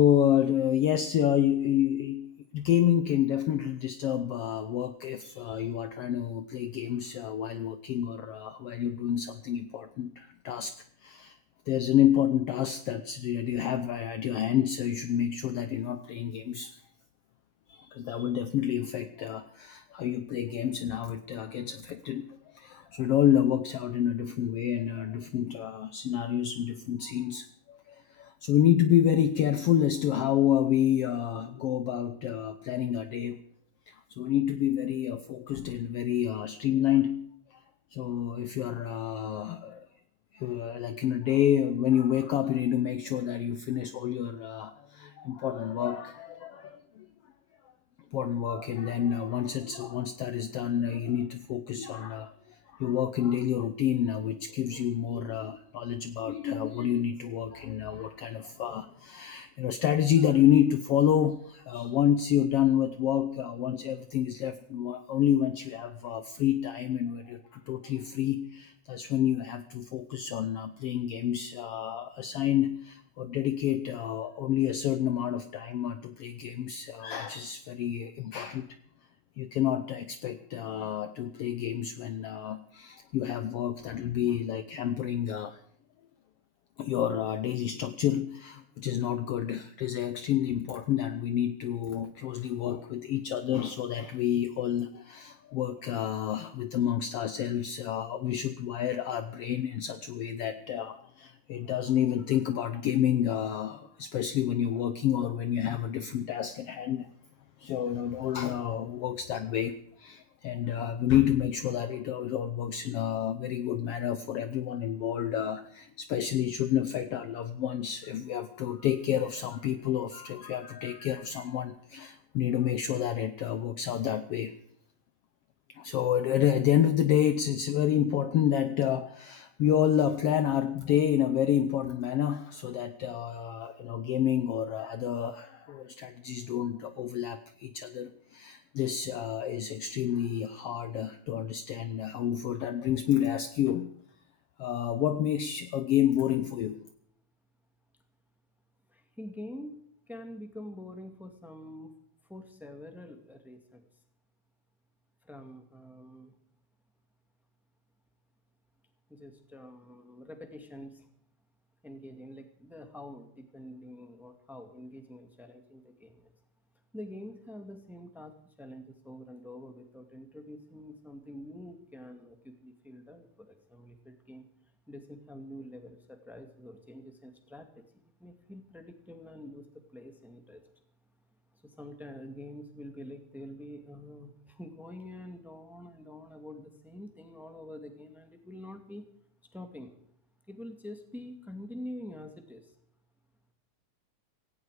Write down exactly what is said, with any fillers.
So, uh, yes, uh, you, you, gaming can definitely disturb uh, work if uh, you are trying to play games uh, while working or uh, while you're doing something important task. There's an important task that's that you have at your hand, so you should make sure that you're not playing games because that will definitely affect uh, how you play games and how it uh, gets affected. So it all uh, works out in a different way and uh, different uh, scenarios and different scenes. So we need to be very careful as to how uh, we uh, go about uh, planning our day. So we need to be very uh, focused and very uh, streamlined. So if you're uh, uh, like in a day when you wake up, you need to make sure that you finish all your uh, important work, important work, and then uh, once it's once that is done, uh, you need to focus on uh, your work and daily routine, uh, which gives you more uh, knowledge about uh, what you need to work in, uh, what kind of uh, you know strategy that you need to follow. Uh, once you're done with work, uh, once everything is left, only once you have uh, free time and when you're totally free, that's when you have to focus on uh, playing games. Uh, assign or dedicate uh, only a certain amount of time uh, to play games, uh, which is very important. You cannot expect uh, to play games when uh, you have work that will be like hampering uh, your uh, daily structure, which is not good. It is extremely important that we need to closely work with each other so that we all work uh, with amongst ourselves. Uh, we should wire our brain in such a way that uh, it doesn't even think about gaming, uh, especially when you're working or when you have a different task at hand. So you know, it all uh, works that way, and uh, we need to make sure that it all, it all works in a very good manner for everyone involved. Uh, especially, it shouldn't affect our loved ones. If we have to take care of some people, or if if we have to take care of someone, we need to make sure that it uh, works out that way. So at, at at the end of the day, it's it's very important that uh, we all uh, plan our day in a very important manner so that uh, you know gaming or uh, other uh, strategies don't overlap each other. This uh, is extremely hard uh, to understand. However, that brings me to ask you, uh, what makes a game boring for you? A game can become boring for some for several reasons. From um, just um, repetitions, engaging, like the how depending on how engaging and challenging the game is. The games have the same task challenges over and over without introducing something new can quickly feel dull. For example, if a game doesn't have new levels, surprises, or changes in strategy, it may feel predictable and lose the player's interest. So sometimes games will be like they'll be uh, going and on and on about the same thing all over again, and it will not be stopping. It will just be continuing as it is.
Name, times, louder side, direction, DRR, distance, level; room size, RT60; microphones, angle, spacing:
voice 1, 0.0-11.4 11.7-16.8 17.7-33.4 33.9-37.6 37.9-39.9 40.3-47.1 48.1-78.7 79.4-85.6 86.8-107.1 107.6-124.5 125.7-143.9 144.6-146.8, left 10 dB, 70° left, 11 dB, 1.5 m, -29 dB
voice 2, 148.9-149.8 150.1-152.0 152.2-153.9 155.2-156.4 159.1-161.1 161.8-166.3 166.9-174.5 174.9-180.7 181.5-189.1 189.5-189.9 190.5-192.7, left 1 dB, ahead, 5 dB, 1.7 m, -46 dB
17.5 x 16.5 x 4.9 m, 0.64 s
omnidirectional pair, 3.3 m